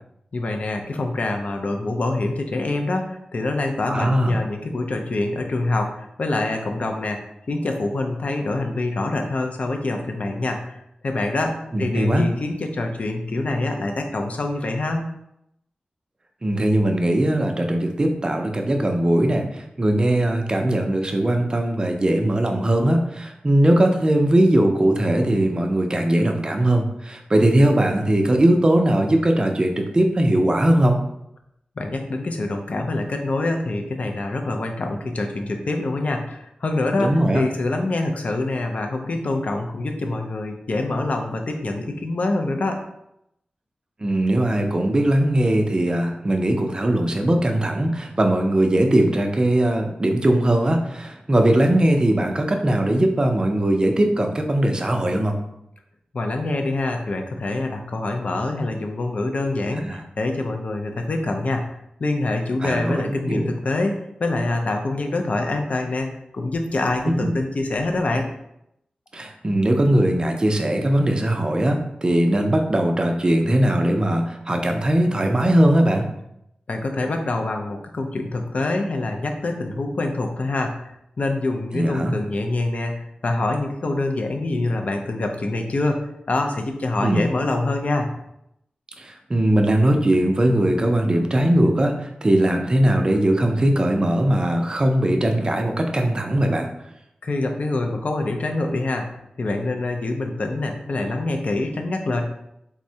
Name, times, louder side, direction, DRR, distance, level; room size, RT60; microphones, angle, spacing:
voice 1, 0.3-15.1 31.8-42.8 56.1-61.7 62.0-68.3 76.7-88.1 97.2-99.1 99.4-102.2, left 2 dB, 60° left, 4 dB, 0.4 m, -25 dB
voice 2, 3.9-4.4 11.7-12.3 16.4-31.0 37.0-37.4 44.0-55.4 59.7-60.0 62.6-63.5 67.2-67.3 69.1-76.1 81.7-82.1 87.0-87.2 89.0-96.7, right 1 dB, 30° right, 3 dB, 0.4 m, -20 dB
3.5 x 2.1 x 2.7 m, 0.80 s
wide cardioid pair, 70°, 3 cm